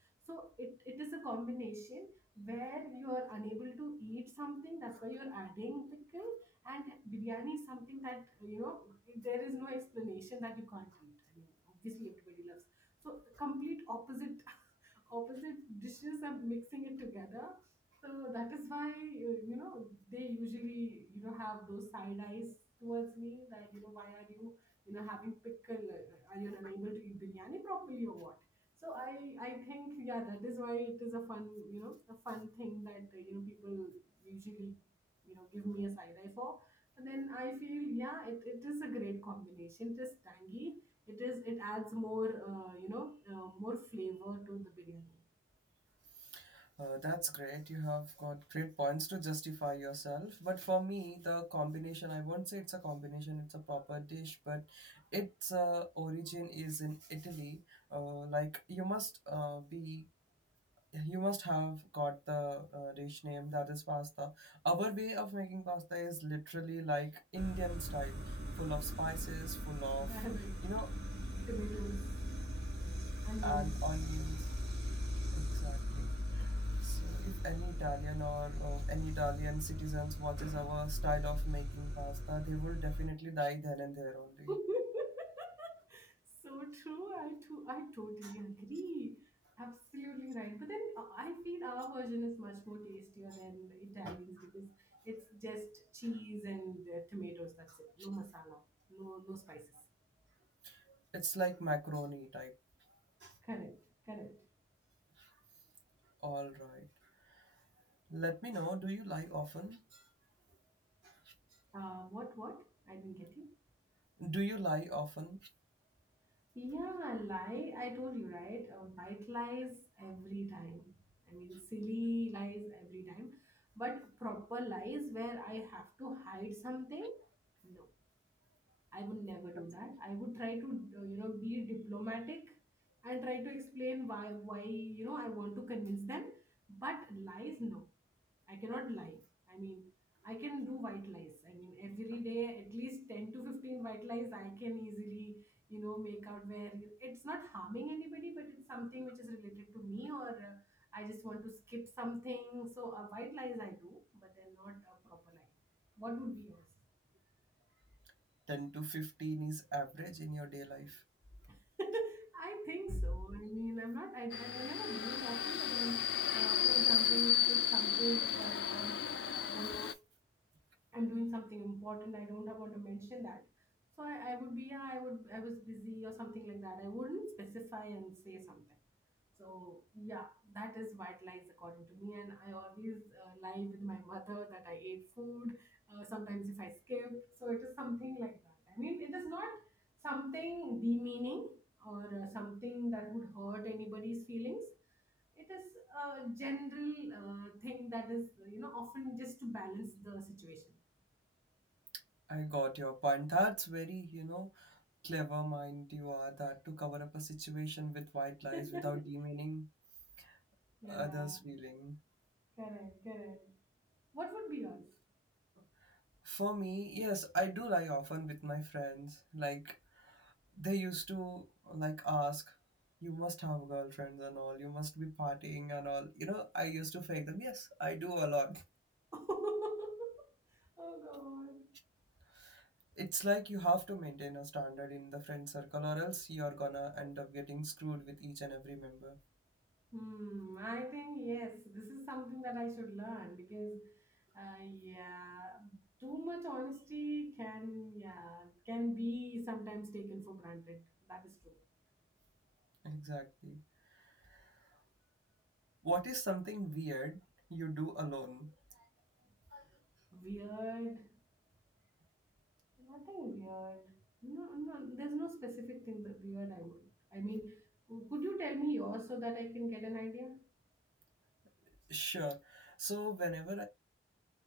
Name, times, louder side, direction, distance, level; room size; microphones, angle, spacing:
voice 1, 0.3-11.5 11.7-17.7 18.0-24.6 24.9-28.4 28.8-34.8 35.3-40.8 41.1-45.2 70.1-70.6 71.5-72.2 73.2-73.8 84.5-86.1 86.4-89.3 89.6-98.6 98.9-99.7 103.4-104.5 111.7-113.5 116.6-120.9 121.3-127.2 127.6-127.9 128.9-132.6 133.0-136.4 136.7-137.9 138.5-139.9 140.2-150.6 150.9-155.5 156.0-156.6 161.5-170.0 170.9-173.5 174.0-178.6 179.4-189.7 190.0-194.8 195.4-200.7 208.5-209.0 210.8-211.4 212.6-213.6 214.1-214.9 229.1-230.3 230.8-231.7 239.9-244.0 244.3-251.6 260.1-261.1 262.8-270.5, right 1 dB, 15° right, 0.5 m, -43 dB
voice 2, 46.2-60.0 60.9-70.2 70.6-70.9 73.4-74.5 75.3-76.5 76.8-84.5 88.2-88.3 94.0-94.2 100.6-102.5 103.2-103.3 105.2-105.3 106.2-106.9 107.3-107.4 108.1-110.0 111.0-111.1 114.2-115.4 158.5-161.0 162.9-163.0 202.3-204.8 205.0-209.7 210.2-210.4 210.9-212.0 215.8-215.9 216.2-222.5 223.0-228.6 232.3-232.6 233.0-239.2 252.8-253.6 254.0-254.4 255.8-257.2 257.5-258.5 259.5-259.7 271.9-273.6, right 1 dB, 80° right, 1.1 m, -39 dB
sound 1, 67.3-83.1, left 1 dB, 60° right, 1.2 m, -39 dB
Subway metro underground, 164.3-169.9, left 11 dB, 70° left, 0.4 m, -33 dB
3.2 x 2.2 x 3.0 m
head